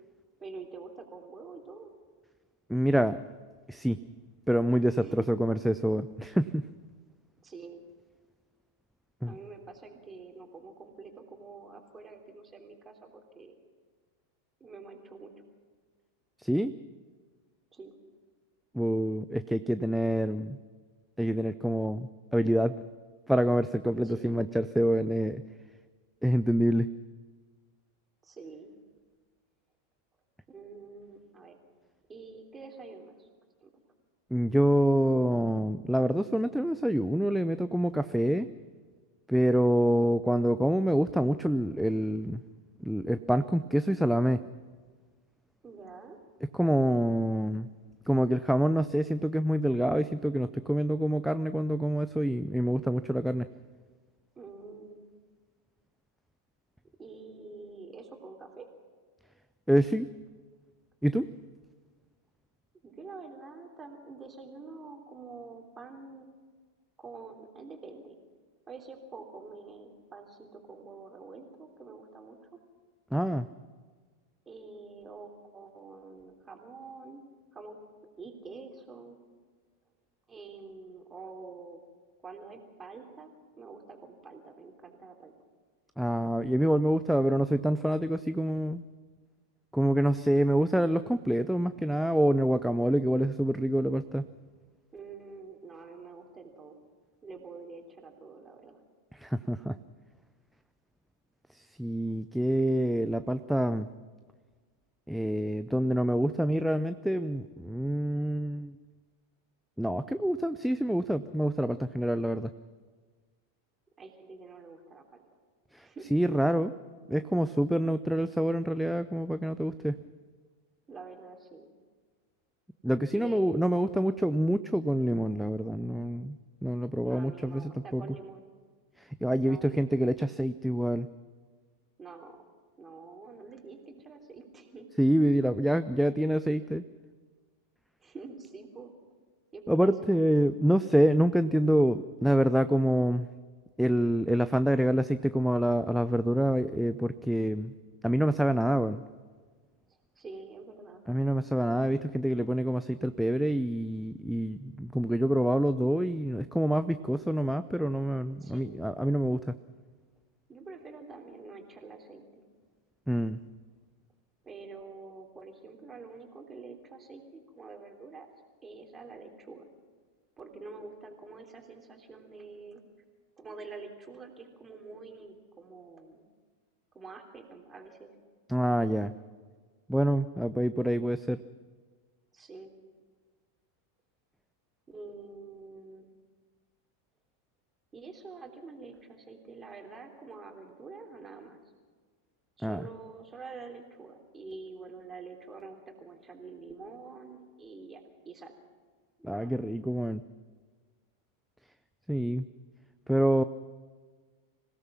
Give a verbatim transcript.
Pero ¿y te gusta con huevo y todo? Mira, sí, pero muy desastroso comerse eso. Sí, a mí me pasa que no como completo como afuera, que no sea en mi casa porque me mancho mucho. ¿Sí? Sí, Uh, es que hay que tener, hay que tener como habilidad para comerse el completo sin sí, mancharse, weón, es, es entendible. sí. Mm, a ver, ¿y qué desayunas? Yo, la verdad, solamente no desayuno, le meto como café, pero cuando como me gusta mucho el, el, el pan con queso y salame. Ya, Es como, como que el jamón, no sé, siento que es muy delgado y siento que no estoy comiendo como carne cuando como eso y, y me gusta mucho la carne. mm, ¿y eso con café? Eh, sí. ¿Y tú? Yo la verdad tam- desayuno como pan con... eh, depende. A veces puedo comer pancito con huevo revuelto, que me gusta mucho. Ah, eh, o con jamón, jamón y queso. em, o cuando hay palta, me gusta con palta, me encanta la palta. ah, y a mí igual me gusta, pero no soy tan fanático así como, como que no sé, me gustan los completos más que nada, o en el guacamole, que igual es súper rico la palta. Mm, no, a mí me gusta en todo. Le podría echar a todo, la verdad. Sí, que la palta, eh, donde no me gusta a mí realmente, mm, no, es que me gusta, sí, sí me gusta, me gusta la palta en general, la verdad. Hay gente que no le gusta la palta. Sí, raro, es como súper neutral el sabor en realidad, como para que no te guste. La verdad, sí. Lo que sí no me, gu- no me Eh, gusta mucho, mucho con limón, la verdad, no, no lo he no, probado a mí no muchas me veces gusta con tampoco. limón. Y, ay, he visto No, gente que le echa aceite igual. no, no, no le tienes que echar aceite. Sí, y la- ya, ya tiene aceite. Sí, pues, ¿qué pasa? Aparte, no sé, nunca entiendo la verdad como el, el afán de agregarle aceite como a, la- a las verduras, eh, porque a mí no me sabe a nada, weón. Sí, es verdad. A mí no me sabe a nada, he visto gente que le pone como aceite al pebre y, y como que yo he probado los dos y es como más viscoso nomás, pero no me, a mí, Sí, a, a mí no me gusta. yo prefiero también no echarle aceite. Mm. Pero, por ejemplo, a lo único que le echo aceite como de verduras es a la lechuga. Porque no me gusta como esa sensación de, como de la lechuga que es como muy, como, como áspera a veces. Ah, ya. Bueno, ah, por ahí por ahí puede ser. Sí. Y, y eso, ¿a qué más le echo aceite? La verdad, como a verduras o nada más. Ah, Solo, solo a la lechuga. Y bueno, la lechuga me gusta como echarle limón y ya, y sal. ah, Nada qué más. rico, weón. Sí. Pero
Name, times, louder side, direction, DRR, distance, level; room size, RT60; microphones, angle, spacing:
voice 1, 0.4-1.9 4.9-5.3 7.4-7.8 9.2-13.6 14.6-15.3 17.7-17.9 24.0-24.4 28.2-28.7 30.5-31.6 32.1-33.3 33.6-33.7 45.6-46.2 46.6-47.0 54.4-55.1 57.0-58.7 62.8-66.3 67.0-68.2 68.7-72.6 74.4-77.2 77.5-77.8 78.2-79.2 80.3-81.8 82.2-83.3 83.6-85.3 94.9-96.8 97.2-98.8 114.0-115.2 115.8-116.1 120.9-121.7 123.1-123.9 127.0-128.4 129.4-129.8 132.0-132.4 132.8-134.9 138.0-138.9 139.5-140.1 149.9-151.0 158.4-158.8 160.5-162.4 164.4-168.3 168.6-169.7 170.4-172.8 173.4-176.2 176.9-178.1 182.3-182.7 184.9-186.1 187.9-191.6 192.6-198.5 199.2-199.6, right 4 dB, 15° right, 3 dB, 3.3 m, -47 dB
voice 2, 2.7-3.2 3.7-4.0 4.5-6.7 9.2-9.4 16.4-16.8 18.7-20.6 21.2-22.8 23.3-25.4 26.2-26.9 34.3-38.5 39.3-42.4 42.8-44.4 46.4-47.7 48.1-53.5 59.7-60.1 61.0-61.3 73.1-73.5 86.0-88.8 89.7-94.3 99.1-99.8 101.5-103.9 105.1-108.8 109.8-112.5 115.7-116.7 117.1-120.0 122.8-128.0 129.0-131.1 135.0-136.8 139.7-143.3 143.8-147.7 148.0-149.0 151.1-159.5 163.1-163.4 178.5-179.1 179.9-181.4 192.6-192.8 199.2-200.2 202.1-202.5 203.1-203.4, equal, ahead, 11 dB, 0.5 m, -27 dB
26.0 x 17.0 x 6.0 m, 1.5 s
figure-of-eight pair, 90°, 0 cm